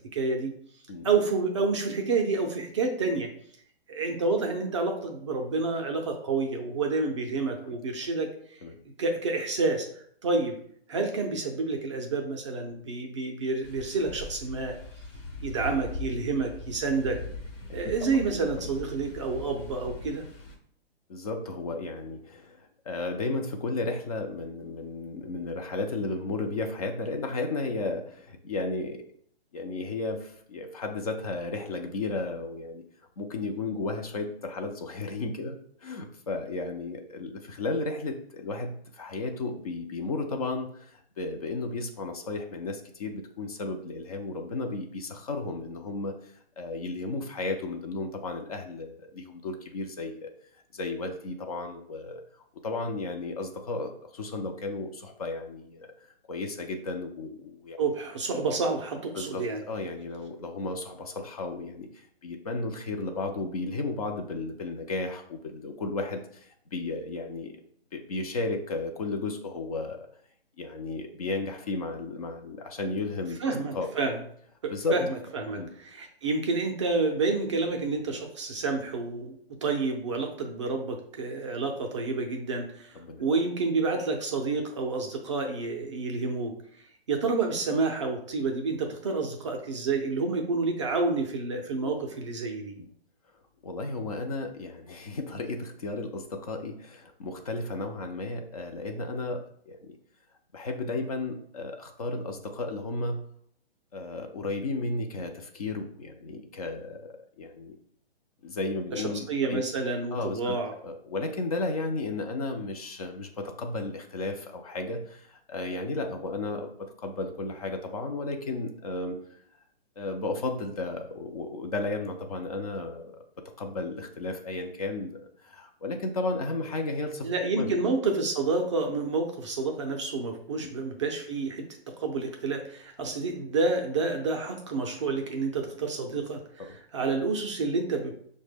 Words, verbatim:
الحكاية دي، إمم. أو في أو مش في الحكاية دي أو في حكايات تانية، أنت واضح إن أنت علاقتك بربنا علاقة قوية، وهو دايمًا بيلهمك وبيرشدك تمام. ك كإحساس. طيب هل كان بيسبب لك الأسباب مثلًا بي بي بير بيرسل لك شخص ما يدعمك، يلهمك، يساندك، آآ زي طبعًا. مثلًا صديق ليك أو أب أو كده؟ بالضبط، هو يعني آآ دايمًا في كل رحلة من من من الرحلات اللي بنمُر بيها في حياتنا، لإن حياتنا هي يعني يعني هي ف في حد ذاتها رحلة كبيرة، ويعني ممكن يكون جواها شوية رحلات صغيّرين كده، فيعني ال في خلال رحلة الواحد في حياته بي بيمُر طبعًا ب بإنه بيسمع نصايح من ناس كتير بتكون سبب لإلهام، وربنا بي بيسخّرهم إن هم آآ يلهموه في حياته، من ضمنهم طبعًا الأهل ليهم دور كبير زي زي والدي طبعًا، و وطبعًا يعني أصدقاء خصوصًا لو كانوا صُحبة يعني كويسة جدًا، و ويعني صُبح صُحبة صالحة تقصد بالضبط يعني. آه، يعني لو لو هُم صُحبة صالحة ويعني بيتمنّوا الخير لبعض وبيلهموا بعض بال بالنجاح وبال وكل واحد بي يعني ب بيشارك كل جزء هو يعني بينجح فيه مع ال مع ال عشان يلهم فاهمك، الأصدقاء. فاهم ف بالضبط. فاهمك، فاهمك. إمم. يمكن أنت باين من كلامك إن أنت شخص سَمْح و وطيب وعلاقتك بربّك علاقة طيبة جدًا، ربنا ويمكن بيبعت لك صديق أو أصدقاء ي يلهموك. يا ترى بقى بالسماحة والطيبة دي أنت بتختار أصدقائك إزاي اللي هم يكونوا ليك عَوْن في ال في المواقف اللي زي دي؟ إمم. والله هو أنا يعني طريقة اختياري لأصدقائي مختلفة نوعًا ما، آآ لإن أنا يعني باحب دايمًا آآ أختار الأصدقاء اللي هم آآ قريبين منّي كتفكير ويعني ك يعني زي ما بنقول كشخصية قريب مثلًا آه بالضبط، وطباع. آه، ولكن ده لا يعني إن أنا مش مش باتقبّل الاختلاف أو حاجة، آآ يعني لأ، هو أنا باتقبّل كل حاجة طبعًا، ولكن آمم آآ بافضّل ده، و وده لا يمنع طبعًا إن أنا باتقبّل الاختلاف أيًا كان، ولكن طبعًا أهم حاجة هي الصفات لأ، يمكن المهمة. موقف الصداقة م موقف الصداقة نفسه ما فيهوش ما بيبقاش فيه حتّة تقبُّل اختلاف، أصل دي ده ده ده حق مشروع ليك إن أنت تختار صديقك آه. على الأُسس اللي أنت ب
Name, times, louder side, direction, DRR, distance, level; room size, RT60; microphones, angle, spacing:
voice 1, 0.1-0.5 1.0-3.3 3.9-8.3 9.0-9.9 10.2-10.5 10.9-14.7 15.4-17.2 17.7-20.2 57.8-59.6 73.4-74.2 74.6-79.4 79.6-86.6 87.1-92.8 108.9-110.8 127.2-138.1, right 3 dB, 30° right, 3 dB, 0.4 m, -29 dB
sound 1, 13.6-20.6, left 2 dB, 60° left, 1.1 m, -40 dB
voice 2, 17.8-18.7 21.1-29.0 29.5-32.8 33.2-50.3 50.7-52.2 52.6-55.9 56.3-57.8 59.1-67.5 67.9-70.1 70.6-73.9 74.7-75.0 75.6-75.7 82.9-83.2 92.8-92.9 93.6-100.0 100.5-103.2 103.9-107.8 108.4-109.6 110.1-110.6 110.8-119.2 120.0-123.1 123.6-127.7 130.6-130.7 133.1-133.2, left 3 dB, 35° left, 4 dB, 0.4 m, -34 dB
5.6 x 2.1 x 3.4 m, 0.64 s
hypercardioid pair, 140°, 32 cm